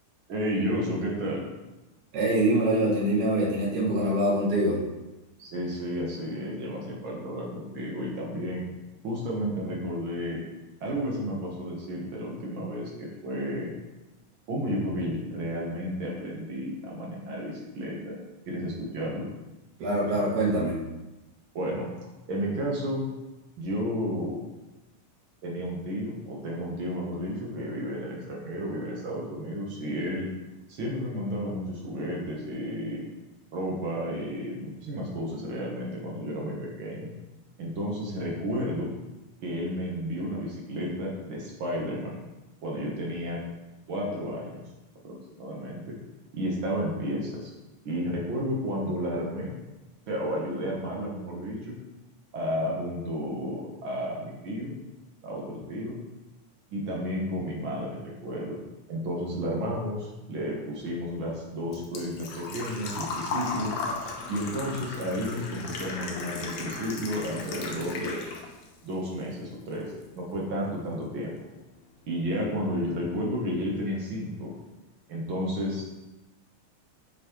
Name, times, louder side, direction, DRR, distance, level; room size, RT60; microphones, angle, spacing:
voice 1, 0.3-1.4 5.4-8.6 9.0-10.4 10.8-13.7 14.5-18.2 18.4-19.3 21.5-21.9 22.3-23.1 23.6-24.4 25.4-30.3 30.7-33.0 33.5-37.1 37.6-38.9 39.4-42.2 42.6-43.4 43.9-44.6 45.0-46.0 46.3-47.5 47.8-49.5 50.1-51.7 52.3-54.8 55.2-56.0 56.7-58.6 58.9-63.7 64.3-68.2 68.8-71.3 72.1-74.5 75.1-75.8, equal, 60° right, -2 dB, 1.4 m, -32 dB
voice 2, 2.1-4.8 19.8-20.8, right 1 dB, 85° right, -5 dB, 3.2 m, -24 dB
Engine / Trickle dribble / Fill (with liquid), 60.8-68.7 69.0-70.0 70.3-70.4 72.3-72.4 72.6-72.9 73.3-73.4 73.6-73.7, left 4 dB, 65° left, 2.0 m, -36 dB
7.8 x 5.9 x 3.0 m, 1.1 s
omnidirectional pair, 3.6 m